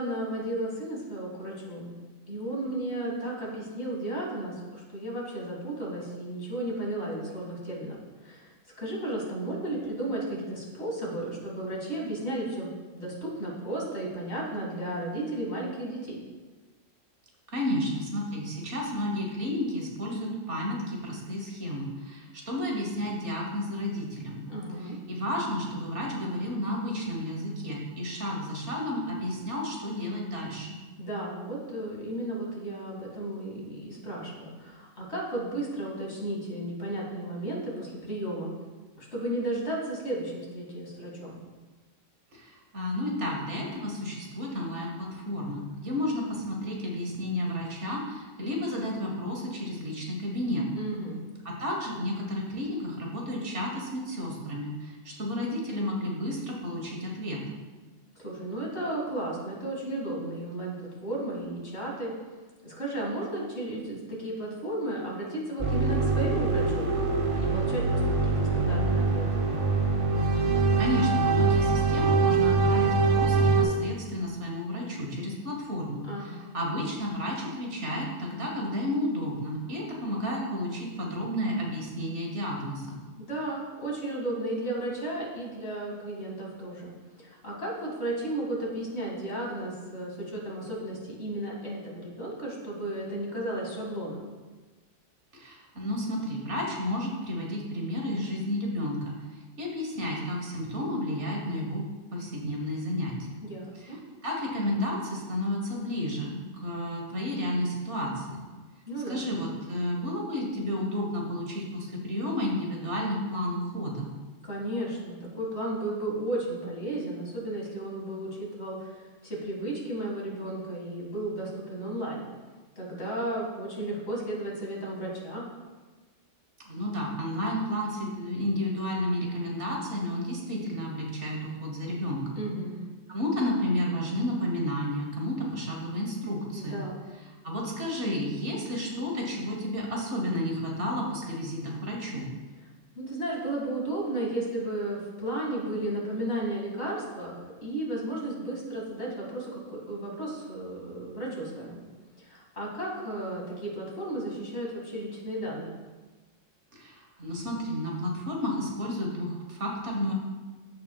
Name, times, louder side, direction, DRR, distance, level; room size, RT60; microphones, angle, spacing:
voice 1, 0.0-2.0 2.3-8.0 8.2-8.5 8.8-16.2 24.5-25.0 31.0-38.5 39.0-41.4 50.8-51.2 58.2-62.1 62.6-66.9 67.3-69.5 76.0-76.4 83.2-86.9 87.2-94.2 103.4-104.0 108.9-109.2 114.4-122.2 122.8-125.4 132.4-132.8 136.5-137.0 143.0-151.8 152.2-155.7, right 1 dB, 55° left, -3 dB, 2.3 m, -34 dB
voice 2, 17.5-24.4 25.1-30.8 42.3-50.7 51.4-57.4 70.5-83.0 95.3-99.1 99.6-101.8 102.1-103.4 104.2-108.4 109.1-114.1 126.7-132.4 133.1-136.8 137.4-142.3 156.8-160.1, left 1 dB, 60° right, -1 dB, 1.6 m, -31 dB
sound 1, 65.6-73.6, right 4 dB, 30° right, 0.8 m, -24 dB
14.0 x 5.8 x 2.3 m, 1.3 s
omnidirectional pair, 1.4 m